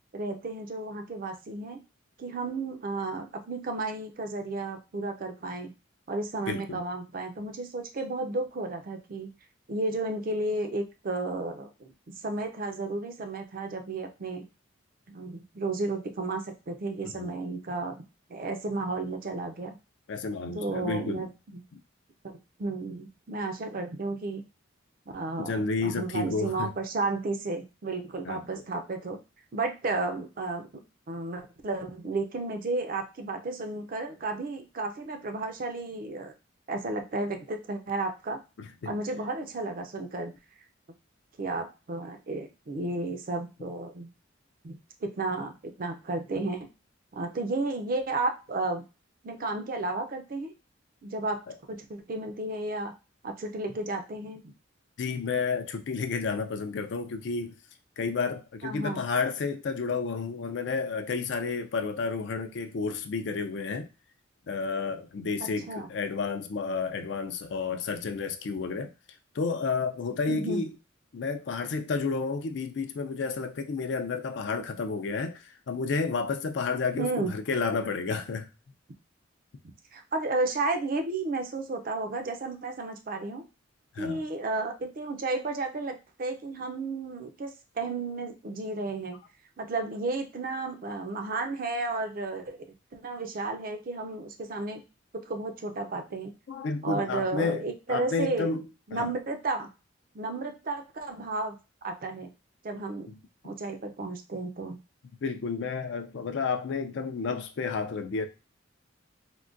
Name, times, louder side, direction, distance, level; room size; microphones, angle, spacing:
voice 1, 0.1-1.8 2.2-5.7 6.1-9.3 9.7-11.9 12.2-14.4 15.1-18.0 18.3-19.7 20.5-21.6 22.2-22.3 22.6-24.4 25.1-29.2 29.5-30.7 31.1-36.3 36.7-38.4 38.9-40.3 41.4-44.1 44.6-46.7 47.1-48.8 49.2-50.5 51.0-51.4 51.7-52.9 53.2-54.5 58.6-59.0 65.4-65.9 70.3-70.6 77.0-77.3 79.9-83.4 84.0-89.2 89.6-92.6 92.9-94.8 95.2-96.3 96.8-98.5 98.9-99.7 100.1-101.6 101.8-102.3 102.6-103.1 103.4-104.8, right 2 dB, 45° right, 0.4 m, -33 dB
voice 2, 6.5-6.8 17.0-17.3 20.1-21.3 25.4-26.7 28.2-28.6 38.6-38.9 51.5-51.6 55.0-57.5 58.0-63.9 64.5-68.9 69.3-70.7 71.1-78.5 84.0-84.3 96.5-98.6 98.9-99.1 103.1-103.2 105.2-108.3, left 4 dB, 60° left, 0.4 m, -31 dB
3.6 x 2.2 x 2.4 m
head